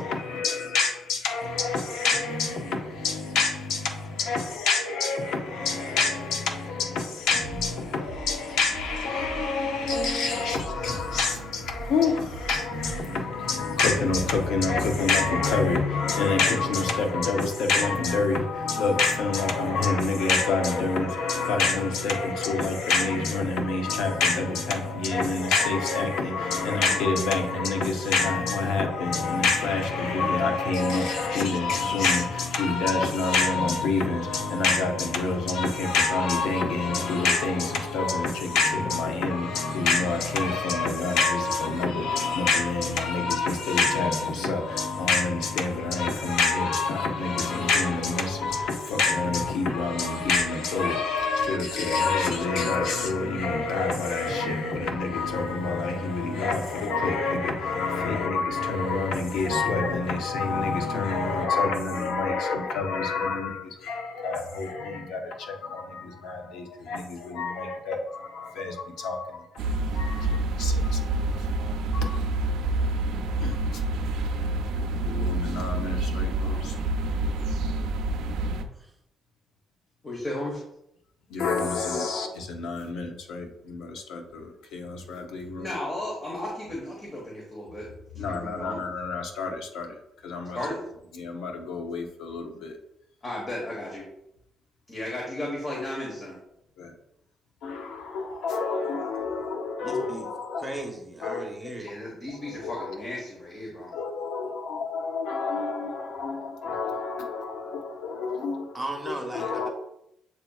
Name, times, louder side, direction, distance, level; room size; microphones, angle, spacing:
voice 1, 0.0-69.5 69.9-72.2 73.4-73.8 75.0-76.8 81.3-85.7 88.1-90.6 91.1-92.8 96.8-96.9 97.6-100.8 101.2-101.4 102.4-103.0 103.9-108.8 109.1-109.7, left 4 dB, 85° left, 0.8 m, -27 dB
sound 1, 7.2-13.3, right 2 dB, 65° left, 1.8 m, -41 dB
sound 2, 69.6-78.6, right 2 dB, 85° right, 0.5 m, -27 dB
voice 2, 80.0-80.6 85.6-87.9 88.1-88.8 90.5-90.8 93.2-94.0 94.9-96.4 101.8-103.9, left 1 dB, 35° left, 1.3 m, -34 dB
voice 3, 99.8-100.3 100.6-101.9 108.7-109.7, right 1 dB, 10° right, 1.0 m, -36 dB
8.0 x 2.8 x 2.3 m
cardioid pair, 90°, 0 cm